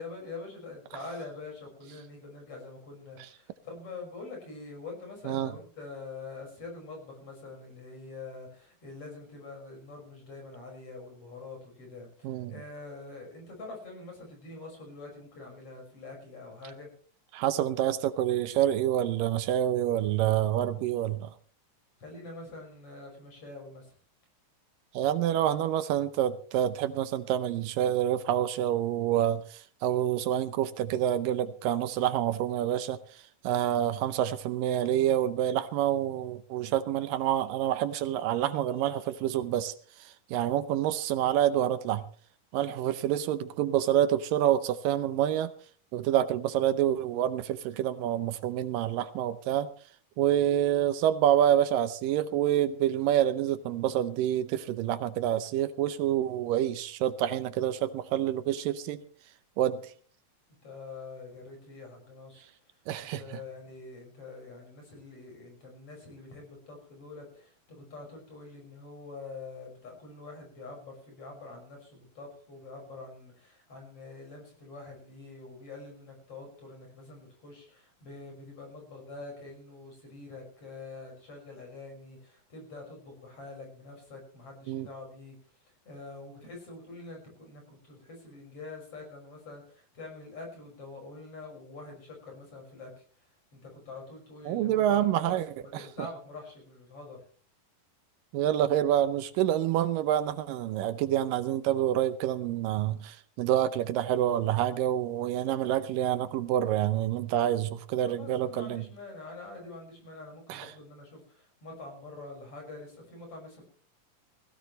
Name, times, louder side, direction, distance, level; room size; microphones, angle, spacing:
voice 1, 0.0-16.9 22.0-23.9 60.6-62.5 63.1-85.4 85.8-92.9 93.5-97.2 108.0-113.6, left 3 dB, 40° left, 6.6 m, -45 dB
voice 2, 17.3-21.3 24.9-33.0 33.4-39.7 40.3-42.0 42.5-45.5 45.9-49.7 50.2-59.0 59.6-59.8 62.9-63.4 84.7-84.9 94.5-95.5 95.7-95.9 98.3-108.8 110.5-110.7, right 11 dB, 80° right, 2.4 m, -27 dB
19.0 x 16.5 x 3.2 m
omnidirectional pair, 4.0 m